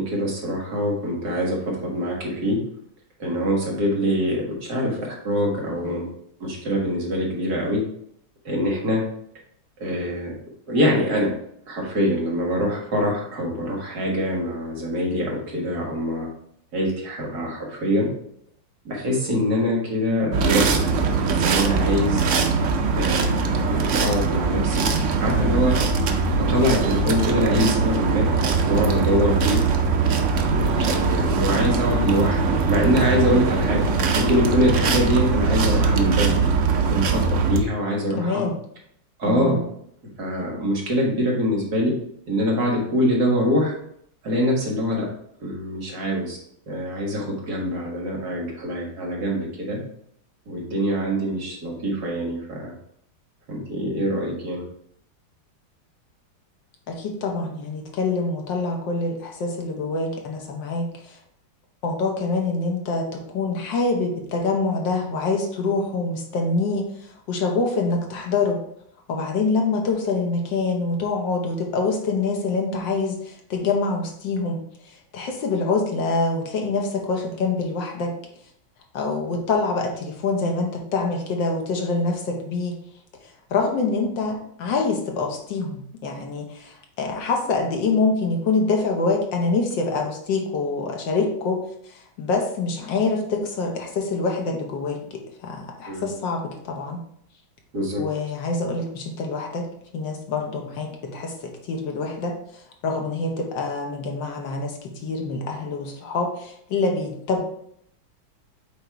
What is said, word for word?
كده الصراحة وكنت عايز أفضفض معاكِ فيه، لإن هو مسبب لي مش عارف إحراج أو مشكلة بالنسبة لي كبيرة أوي، لإن إحنا آآ يعني أنا حرفيًا لمّا باروح فرح أو باروح حاجة مع زمايلي أو كده أو مع عيلتي ح حرفيًا، باحس إن أنا كده لأ، إن أنا عايز أقعد مع نفسي، عارفة اللي هو باطلّع التليفون كده أي سبب ما وأقعد أدوّر فيه وعايز أقعد لوحدي، مع إن عايز أقول لِك على حاجة، ممكن يكون الحاجة ديّة أنا عايز أروحها من بدري، ومخطط ليها وعايز أروحها كمان! آه، فمشكلة كبيرة بالنسبة لي إن أنا بعد كل ده وأروح ألاقي نفسي اللي هو لأ، مش عاوز، آآ عايز آخد جنب على ن على على جنب كده، والدنيا عندي مش لطيفة يعني، ف فأنتِ إيه رأيِك يعني؟ أكيد طبعًا، يعني اتكلم وطلّع كل الإحساس اللي جواك، أنا سامعاك. موضوع كمان إن أنت تكون حابب التجمُّع ده وعايز تروحه ومستنيه وشغوف إنك تحضره، وبعدين لمّا توصل المكان وتقعد وتبقى وسط الناس اللي أنت عايز تتجمّع وسطيهم، تحس بالعُزلة وتلاقي نفسك واخد جنب لوحدك، أو وتطلّع بقى التليفون زي ما أنت بتعمل كده وتشغِل نفسك بيه. رغم إن أنت عايز تبقى وسطيهم، يعني آآ حاسة قد إيه ممكن يكون الدافع جواك أنا نفسي أبقى وسطيكم وأشارككم، بس مش عارف تكسر إحساس الوحدة اللي جواك، فإحساس إمم، صعب ج طبعًا. بالضبط، وعايزة أقول لك مش أنت لوحدك، في ناس برضه معاك بتحس كتير بالوحدة، رغم إن هي بتبقى متجمعة مع ناس كتير من الأهل والصحاب، إلا بيتب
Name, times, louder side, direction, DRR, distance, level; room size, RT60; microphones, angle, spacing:
voice 1, 0.0-2.6 3.2-6.1 6.4-7.8 8.5-9.0 9.8-10.3 10.7-11.3 11.7-16.3 16.7-18.1 18.9-20.8 21.2-22.3 23.0-24.9 25.2-25.8 26.3-28.3 28.7-29.6 30.5-33.8 34.1-36.4 36.9-38.4 39.2-39.6 40.2-41.9 42.3-43.7 44.2-45.1 45.4-46.4 46.7-49.8 50.5-52.7 53.5-54.6 95.9-96.1 97.7-98.0, equal, 55° right, -2 dB, 1.9 m, -24 dB
sound 1, 20.3-37.6, right 4 dB, 85° right, 0.6 m, -21 dB
voice 2, 38.2-38.6 39.2-39.6 56.9-60.9 61.8-66.9 67.3-68.6 69.1-74.6 75.1-78.1 78.9-82.8 83.5-91.6 91.9-97.0 98.0-99.7 99.9-102.4 102.8-107.4, left 3 dB, 70° left, 2 dB, 1.6 m, -25 dB
7.8 x 2.7 x 4.6 m, 0.69 s
omnidirectional pair, 2.1 m